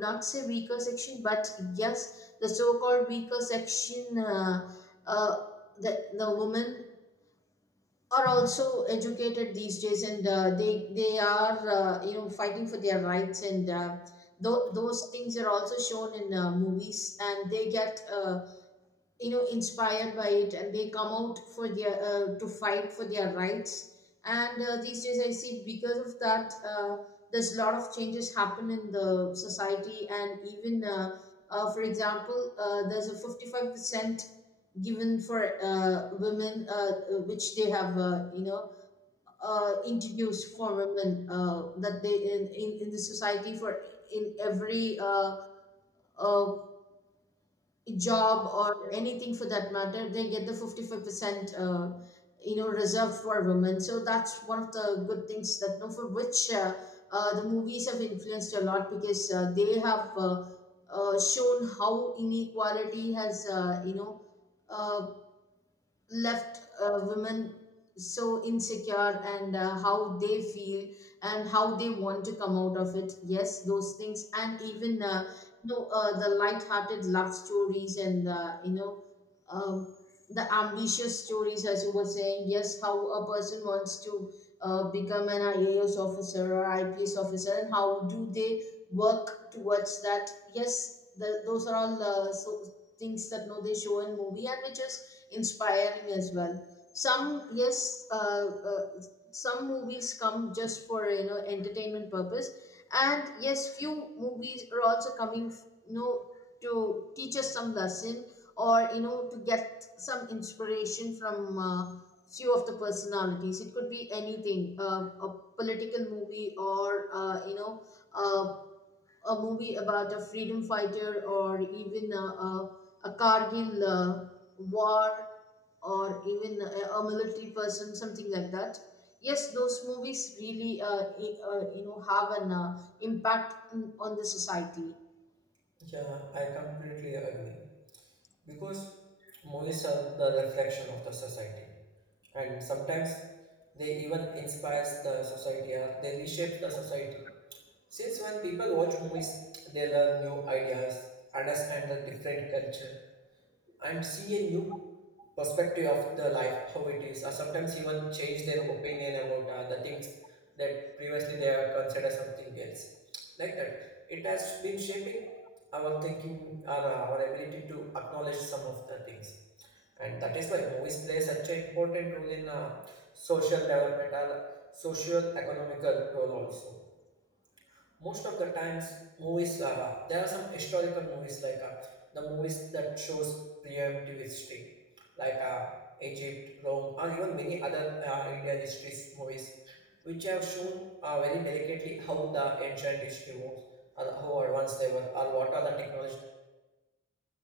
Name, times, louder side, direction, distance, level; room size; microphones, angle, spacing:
voice 1, 0.0-5.5 5.8-6.9 8.1-14.1 14.4-18.6 19.2-23.9 24.2-31.2 31.5-34.3 34.7-38.7 39.4-45.5 46.2-46.6 47.9-60.6 60.9-64.2 64.7-65.2 66.1-67.7 68.0-79.0 79.5-79.9 80.3-84.3 84.6-90.9 91.2-92.7 93.0-96.7 96.9-105.6 105.9-106.3 106.6-108.3 108.6-117.8 118.1-118.6 119.2-122.8 123.0-125.4 125.8-128.8 129.2-135.0, left 2 dB, 15° left, 0.5 m, -31 dB
voice 2, 135.8-137.6 138.4-138.9 139.4-141.7 142.3-143.2 143.7-147.2 147.9-151.1 151.3-152.9 153.8-154.7 155.4-160.1 160.6-162.9 163.1-165.3 165.7-169.3 169.6-169.7 170.0-174.4 174.8-176.7 178.0-181.7 182.1-183.3 183.6-184.6 185.2-185.7 186.0-189.8 190.0-193.6 193.9-196.2, right 3 dB, 25° right, 2.9 m, -34 dB
13.0 x 8.7 x 8.5 m
head